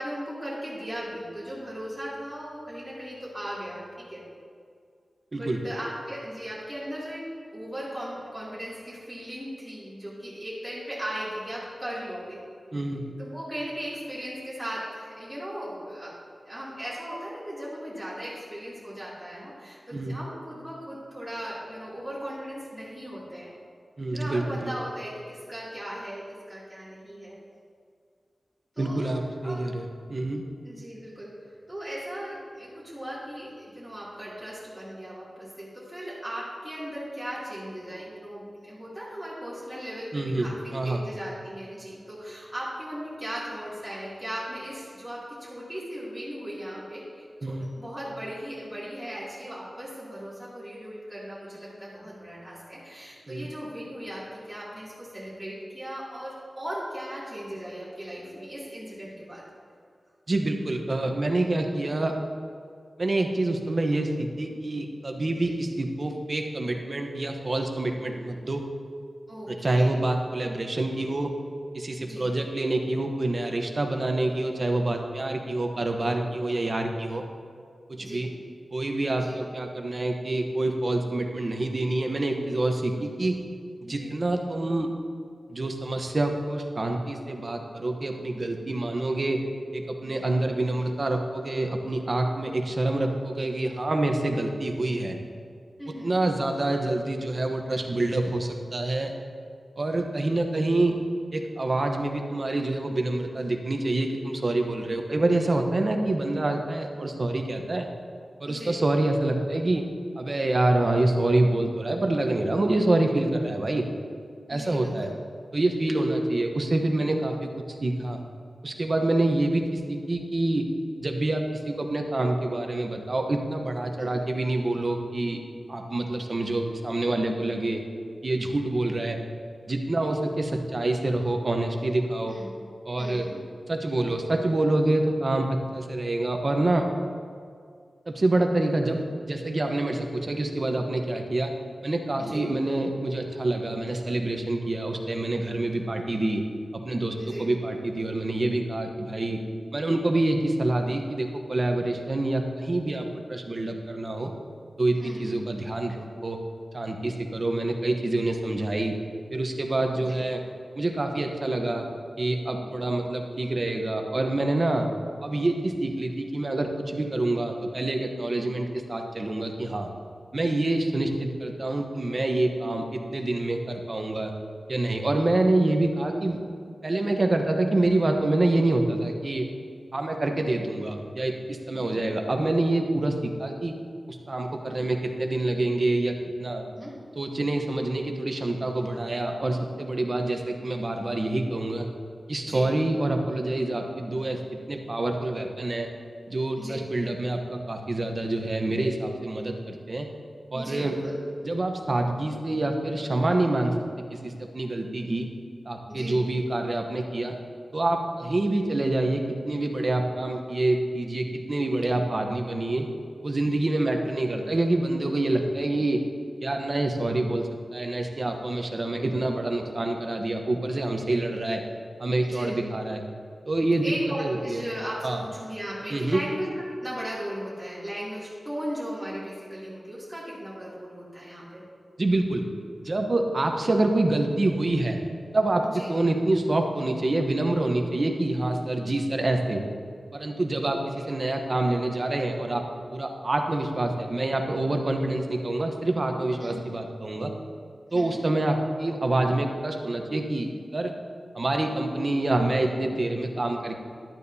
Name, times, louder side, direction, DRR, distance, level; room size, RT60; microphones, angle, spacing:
voice 1, 0.0-4.2 5.3-12.4 13.2-16.1 16.4-23.5 24.1-27.4 28.7-29.0 29.4-29.7 30.6-31.3 31.7-59.5 65.4-65.5 69.3-69.9 72.0-72.3 77.9-78.3 79.2-79.4 83.8-84.2 90.0-90.3 95.8-96.2 108.5-108.8 114.5-115.1 124.0-124.2 132.3-132.5 133.0-133.4 142.2-142.5 147.2-147.5 155.0-155.4 160.1-160.2 181.7-182.0 186.8-186.9 192.4-192.7 196.5-196.8 200.5-201.2 205.9-206.2 222.2-222.6 223.8-231.6 235.7-235.9 238.8-239.0 240.6-241.1 246.4-246.7 247.9-248.2, equal, 5° right, -10 dB, 2.6 m, -37 dB
voice 2, 12.7-13.0 19.9-20.1 24.0-24.7 28.8-30.4 40.1-41.0 47.4-47.7 53.3-53.5 60.3-62.1 63.0-68.6 69.5-71.3 71.7-77.2 78.0-78.3 78.7-83.3 83.9-84.9 85.5-89.4 89.7-95.1 96.0-99.1 99.8-100.9 101.3-107.9 108.4-109.8 110.2-113.8 114.5-115.1 115.5-117.5 117.8-118.2 118.6-120.6 121.0-125.4 125.7-127.8 128.2-129.2 129.7-132.3 132.9-133.3 133.7-136.8 138.1-141.5 141.8-146.4 146.8-149.4 149.7-154.3 154.8-156.4 156.7-158.9 159.3-160.4 160.8-161.8 162.2-164.9 165.2-169.9 170.3-174.3 174.7-176.4 176.8-179.4 179.9-183.7 184.1-186.1 186.4-186.6 187.2-191.9 192.3-194.4 194.7-195.9 196.3-200.1 200.5-200.9 201.4-203.7 204.1-205.3 205.7-207.3 207.7-212.9 213.2-216.0 216.4-221.6 222.0-223.0 223.5-223.8 224.2-224.6 225.0-225.2 225.9-226.2 232.0-232.4 232.8-235.0 235.3-239.6 240.1-240.8 241.1-242.6 242.9-247.3 247.9-250.9 251.3-253.7, right 2 dB, 45° right, 3 dB, 0.9 m, -26 dB
12.0 x 9.4 x 2.7 m, 2.2 s
wide cardioid pair, 80°, 0 cm